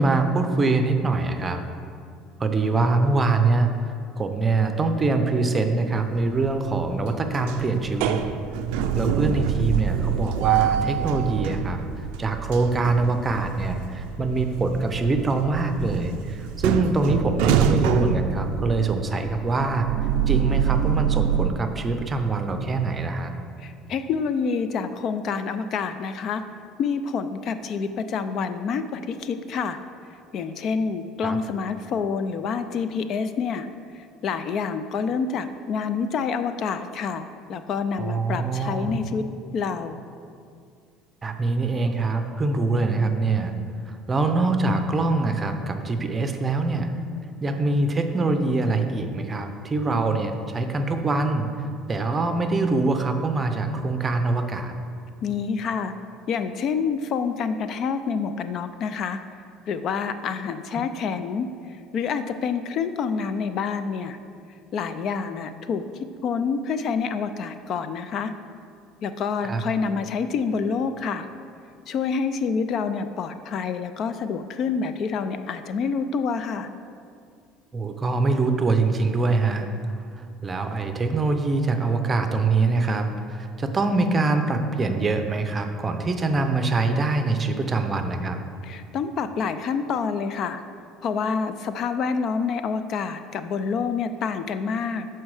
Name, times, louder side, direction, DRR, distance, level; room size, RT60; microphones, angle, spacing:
voice 1, 0.0-1.6 2.4-3.7 4.2-8.2 8.9-11.8 12.2-19.9 20.3-23.3 31.2-31.4 38.0-38.9 41.2-43.5 43.9-46.9 47.4-54.7 69.5-69.6 77.7-79.7 80.2-88.4, right 3 dB, 25° right, 6 dB, 0.6 m, -24 dB
sound 1, 6.0-6.5 6.9-21.5, right 8 dB, 85° right, 0.3 m, -26 dB
voice 2, 23.6-26.4 26.8-29.8 30.3-33.7 33.9-39.2 39.5-40.0 55.2-55.9 56.3-59.2 59.7-64.2 64.7-65.8 66.2-68.3 69.0-71.3 71.9-76.7 88.6-90.6 91.0-95.1, left 5 dB, 50° left, 10 dB, 0.3 m, -27 dB
7.2 x 4.4 x 4.8 m, 2.3 s
cardioid pair, 115°, 0 cm